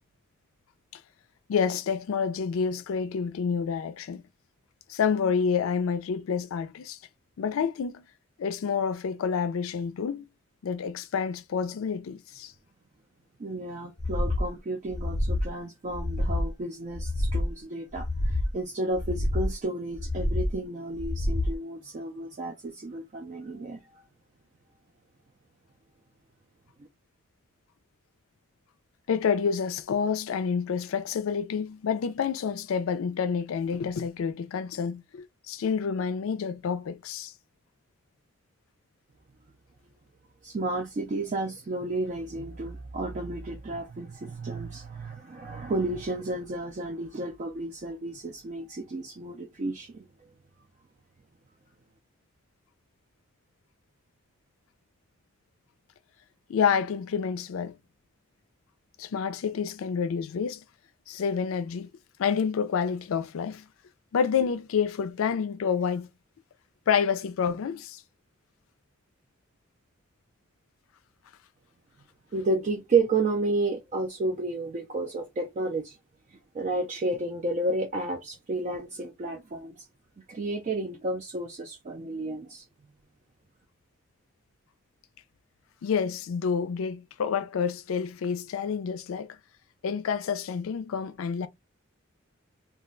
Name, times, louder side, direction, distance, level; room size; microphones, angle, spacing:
voice 1, 1.5-4.2 4.9-7.0 7.4-8.0 8.4-10.2 10.6-12.5 29.1-37.3 56.5-57.8 59.0-60.6 61.1-61.9 62.2-63.7 64.1-66.1 66.9-68.0 85.8-89.4 89.8-91.5, left 6 dB, 85° left, 0.4 m, -28 dB
voice 2, 13.4-23.8 40.4-50.1 72.3-76.0 76.3-79.9 80.3-82.7, right 2 dB, 35° right, 0.4 m, -32 dB
Dinosaur Heart Beat, 14.0-14.5 14.9-15.5 15.9-16.5 16.9-17.5 17.9-18.5 18.9-19.5 19.9-20.5 20.9-21.5, left 1 dB, 20° left, 0.6 m, -28 dB
2.3 x 2.1 x 3.7 m
head